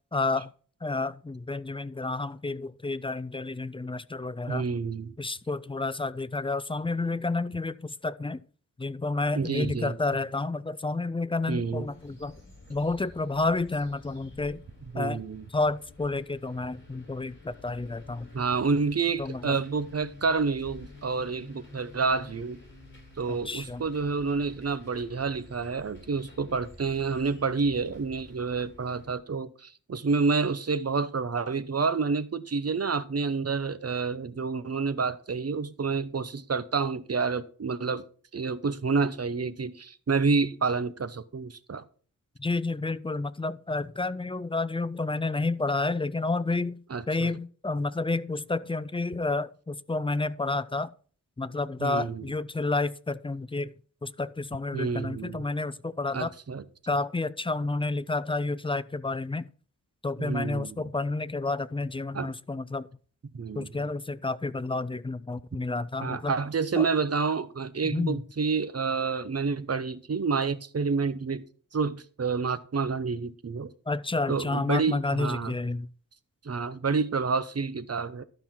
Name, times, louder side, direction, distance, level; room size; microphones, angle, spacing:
voice 1, 0.1-0.5 0.8-4.6 5.2-8.4 8.8-12.4 12.7-14.6 14.9-15.2 15.5-18.3 19.2-19.6 23.3-23.8 42.4-50.9 51.4-53.7 54.0-56.3 56.9-59.5 60.0-62.9 63.5-66.3 66.8-66.9 67.8-68.2 73.9-75.9, left 3 dB, 15° left, 0.4 m, -30 dB
voice 2, 4.5-5.1 9.3-9.9 11.5-11.9 14.9-15.4 18.3-22.6 23.2-38.0 38.3-41.8 46.9-47.3 51.8-52.2 54.7-55.4 56.1-56.6 60.2-60.7 62.1-62.3 63.3-63.7 66.0-71.4 71.7-73.7 74.3-75.5 76.4-78.2, right 4 dB, 45° right, 0.7 m, -29 dB
sound 1, 11.7-29.2, left 2 dB, 35° left, 4.5 m, -51 dB
12.0 x 5.6 x 4.4 m
wide cardioid pair, 90°, 34 cm